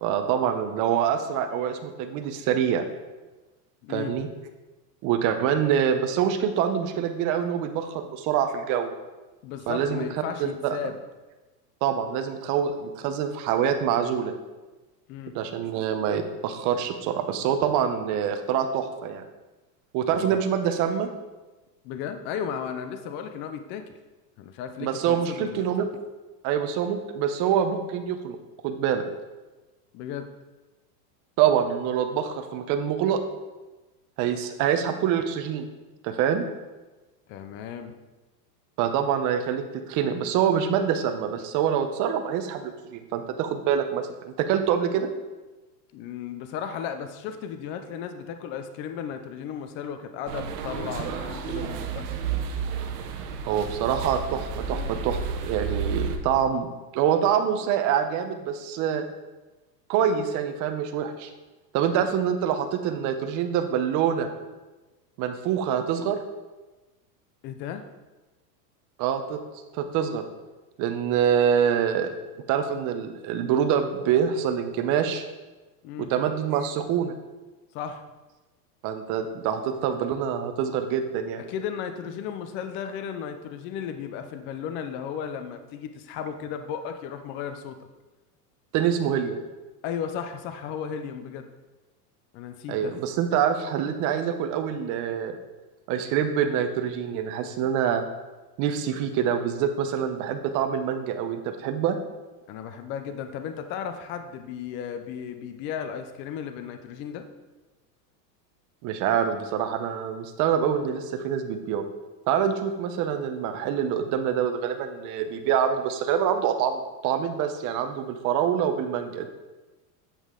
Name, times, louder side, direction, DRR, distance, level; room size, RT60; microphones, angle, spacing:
voice 1, 0.0-2.8 3.9-4.3 5.0-8.9 9.7-10.0 10.4-10.8 11.8-14.3 15.3-19.2 19.9-21.1 24.8-25.9 26.4-28.4 28.6-29.0 31.4-33.2 34.2-35.7 36.0-36.5 38.8-39.6 39.9-45.1 53.5-59.0 59.9-61.3 61.7-64.3 65.2-66.2 69.0-69.4 69.8-70.2 70.8-72.1 72.5-75.2 76.1-77.1 78.8-81.4 88.7-89.4 92.7-95.4 95.9-98.0 98.6-102.0 108.8-111.8 112.3-119.3, right 8 dB, 40° right, 7 dB, 0.8 m, -25 dB
voice 2, 3.8-4.2 9.4-11.0 15.1-15.3 20.1-20.4 21.8-23.9 24.4-25.7 29.9-30.3 37.3-37.9 45.9-52.1 67.4-67.9 75.8-76.1 77.7-78.0 81.5-87.8 89.8-91.5 92.3-93.0 102.5-107.3, left 8 dB, 25° left, 8 dB, 0.4 m, -35 dB
sound 1, 50.3-56.2, right 6 dB, 65° right, 1.0 m, -31 dB
8.4 x 5.2 x 3.7 m, 1.2 s
supercardioid pair, 135°, 49 cm